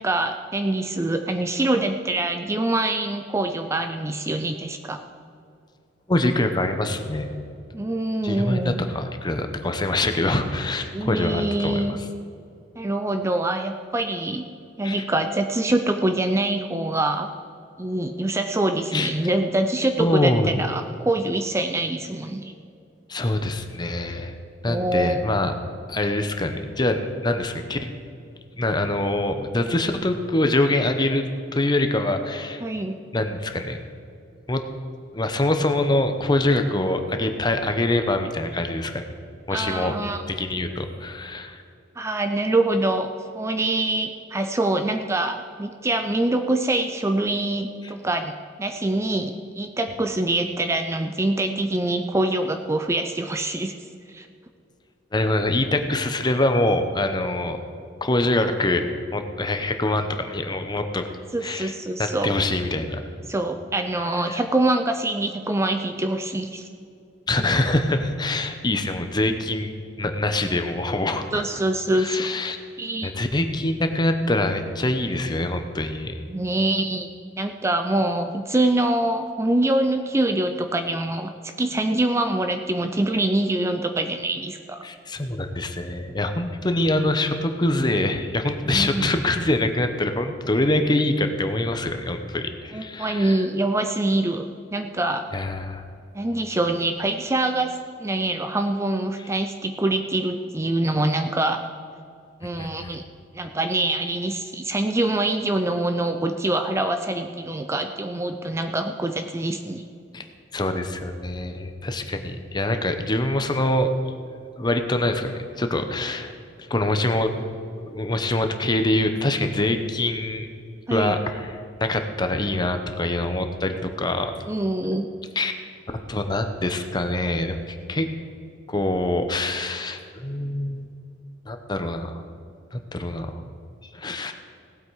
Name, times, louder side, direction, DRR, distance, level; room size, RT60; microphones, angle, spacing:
voice 1, 0.0-5.0 7.7-8.8 10.9-12.0 12.8-14.4 14.8-17.3 17.8-22.5 24.6-25.2 32.6-33.0 39.5-40.2 42.0-43.1 43.3-53.7 54.1-54.3 61.3-62.3 63.3-66.7 71.3-72.3 72.8-73.1 76.3-77.1 77.4-84.8 88.7-89.1 92.7-95.3 96.1-101.6 102.4-103.0 103.3-109.8 120.9-121.2 124.5-125.1, right 2 dB, 15° right, 7 dB, 0.5 m, -24 dB
voice 2, 6.1-7.3 8.2-12.0 14.8-14.9 18.9-19.1 20.0-20.5 23.1-24.4 24.6-25.5 25.9-27.9 28.6-31.2 31.5-32.6 33.1-33.8 34.5-34.6 35.1-39.0 39.5-39.9 40.3-41.6 55.1-57.6 58.0-58.9 59.1-61.0 61.4-61.7 62.0-63.0 64.3-64.4 67.3-69.7 70.0-71.4 71.9-72.6 73.0-76.2 84.8-93.4 95.3-95.8 102.6-102.9 110.1-110.2 110.5-113.9 114.6-116.3 116.6-117.3 117.8-120.5 120.9-124.3 125.4-125.5 126.1-128.1 128.7-130.9 131.5-132.2 132.7-133.4 133.9-134.3, left 1 dB, 25° left, 7 dB, 0.9 m, -24 dB
17.5 x 8.1 x 4.7 m, 2.5 s
head